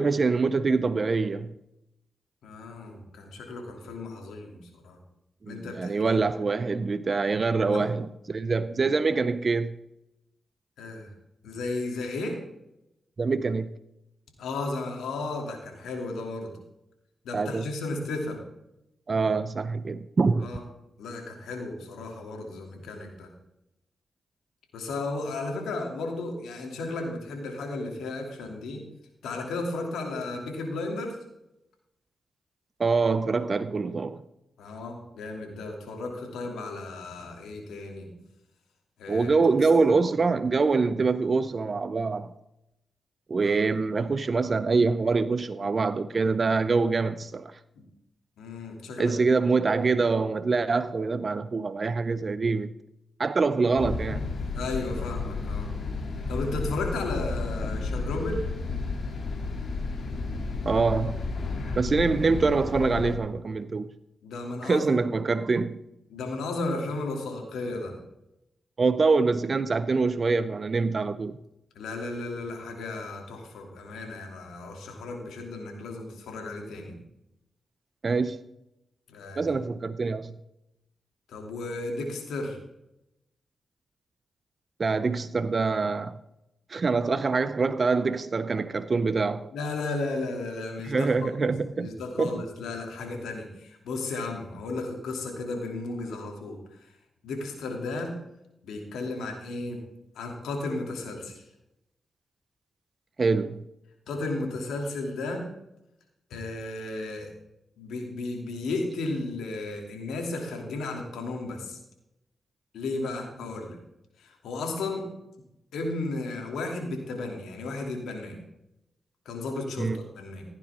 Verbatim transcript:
بحيث ان الموتة تيجي طبيعية. اه كان شكله كان فيلم عظيم بصراحة اللي انت يعني بتحكيه يولع ده. في واحد بتاع يغرق طب واحد زي زي زي, زي ميكانيك كده. آه زي زي ايه؟ ده ميكانيك. اه زي اه ده كان حلو ده برضه. ده بتاع بتاع جيسون ستيثم. اه صح كده. اه لا ده كان حلو بصراحة برضه زي الميكانيك ده. بس هو على فكرة برضه يعني انت شكلك بتحب الحاجة اللي فيها اكشن دي. انت على كده اتفرجت على بيكي بلايندرز؟ اه اتفرجت عليه كله طبعا. اه جامد ده. اتفرجت طيب على ايه تاني؟ هو آه جو جو الأسرة، جو اللي تبقى في أسرة مع بعض وما يخش مثلا أي حوار يخشوا مع بعض وكده، ده جو جامد الصراحة. امم تحس شكلك. كده بمتعة كده، وما تلاقي أخ بيدافع عن أخوها أو أي حاجة زي دي بت... حتى لو في الغلط يعني. ايوه فاهمك اه. طب انت اتفرجت على شيرنوبل؟ اه بس نمت نمت وأنا بتفرج عليه فما كملتوش. ده من كويس اعظم إنك فكرتني. ده من اعظم الافلام الوثائقيه ده. هو طول بس كان ساعتين وشوية فأنا نمت على طول. لا لا لا لا لا، حاجه تحفه بامانه يعني. ارشحه لك بشده انك لازم تتفرج عليه تاني. ماشي. بس إنك آه. فكرتني أصلا. طب وديكستر؟ لا ديكستر ده أنا آخر حاجة اتفرجت على ديكستر كان الكرتون بتاعه. لا لا لا لا لا لا، مش ده خالص مش ده خالص. لا لا حاجه تانية. بص يا عم هقول لك القصه كده بالموجز على طول. ديكستر ده بيتكلم عن ايه؟ عن قاتل متسلسل. حلو. قاتل متسلسل ده آه، بي بي بيقتل آه، الناس الخارجين عن القانون بس. ليه بقى؟ هقول لك. هو اصلا ابن واحد بالتبني، يعني واحد اتبناه. كان ضابط شرطة مم. اتبناه.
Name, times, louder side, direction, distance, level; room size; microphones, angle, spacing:
voice 1, 0.0-1.5 5.5-9.7 13.2-13.7 17.3-17.7 19.1-20.5 32.8-34.2 39.1-42.3 43.3-47.6 49.0-52.7 53.2-54.3 60.7-61.2 61.7-63.9 64.6-65.8 68.8-71.4 78.0-78.4 79.4-80.4 84.8-86.2 86.7-89.5 90.8-91.9 92.2-92.4 103.2-103.6 119.8-120.0, right 4 dB, 50° right, 0.6 m, -25 dB
voice 2, 2.4-4.6 4.8-5.0 5.5-6.2 7.7-7.8 10.8-11.1 11.4-12.3 14.4-16.5 17.2-18.4 20.4-20.6 21.0-23.3 24.7-28.8 29.2-31.1 34.6-38.1 39.0-39.4 39.8-39.9 43.4-43.6 48.4-49.2 54.5-55.7 56.3-58.4 64.2-65.0 66.1-67.9 71.7-76.9 79.1-79.5 81.3-82.6 89.5-91.5 91.7-96.6 97.2-98.1 98.6-99.8 100.1-101.4 104.1-105.4 106.3-107.3 107.8-111.8 112.7-113.8 114.2-115.0 115.7-118.4 119.2-120.4, left 2 dB, 85° left, 2.8 m, -34 dB
sound 1, 53.8-63.2, left 3 dB, 60° left, 2.8 m, -32 dB
16.0 x 9.7 x 3.7 m
supercardioid pair, 40°, 0 cm